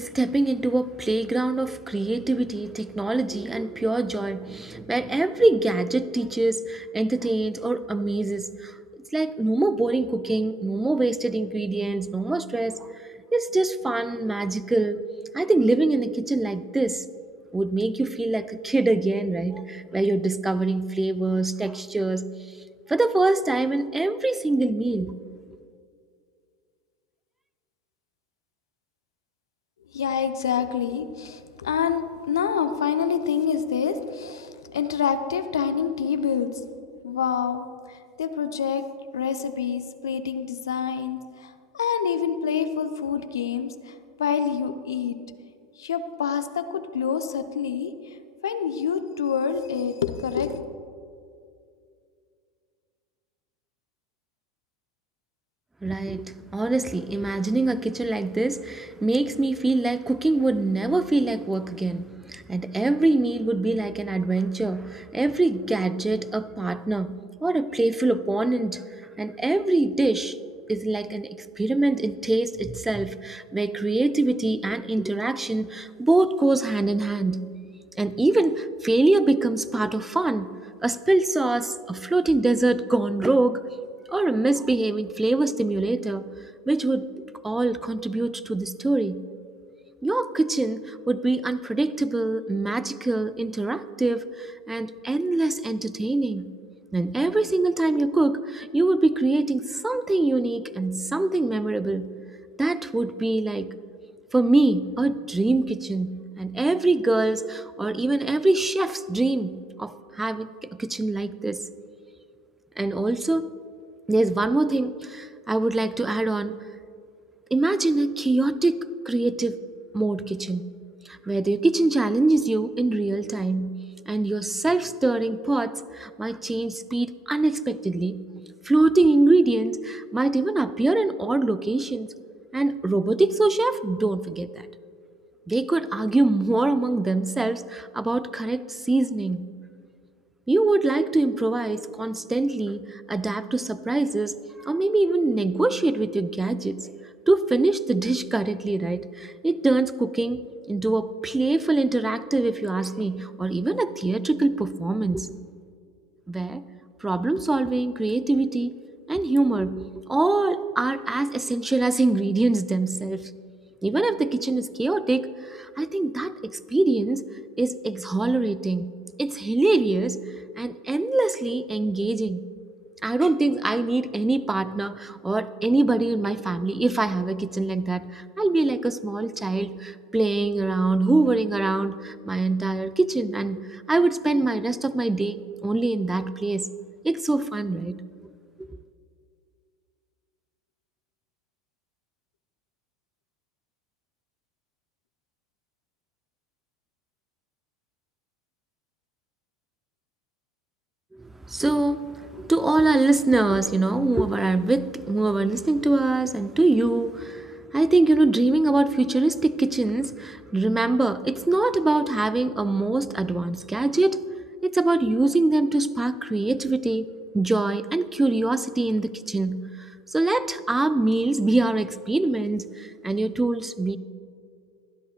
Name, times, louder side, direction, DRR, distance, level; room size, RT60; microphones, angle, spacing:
voice 1, 0.0-8.7 9.1-12.9 13.3-15.0 15.3-17.0 17.5-22.3 22.9-25.1 55.8-67.2 67.4-68.8 69.2-70.4 70.7-77.5 78.0-83.6 84.1-86.3 86.7-89.2 90.0-96.5 96.9-102.1 102.6-103.7 104.3-111.6 112.8-113.5 114.1-116.6 117.5-119.6 119.9-120.6 121.1-123.7 124.1-128.2 128.6-132.1 132.5-134.7 135.5-139.4 140.5-146.9 147.3-150.4 150.7-155.3 156.3-156.6 157.0-158.7 159.1-163.3 163.8-167.2 167.6-168.9 169.2-170.2 170.6-172.4 173.0-186.7 187.0-188.0 188.6-188.8 201.2-202.1 202.3-214.2 214.6-217.1 217.3-224.0, right 2 dB, 10° right, 14 dB, 0.4 m, -24 dB
voice 2, 29.9-36.6 37.0-38.8 39.1-45.2 45.8-48.2 48.4-50.6, left 7 dB, 75° left, 10 dB, 0.6 m, -27 dB
23.5 x 10.5 x 2.2 m, 2.3 s
figure-of-eight pair, 80°, 2 cm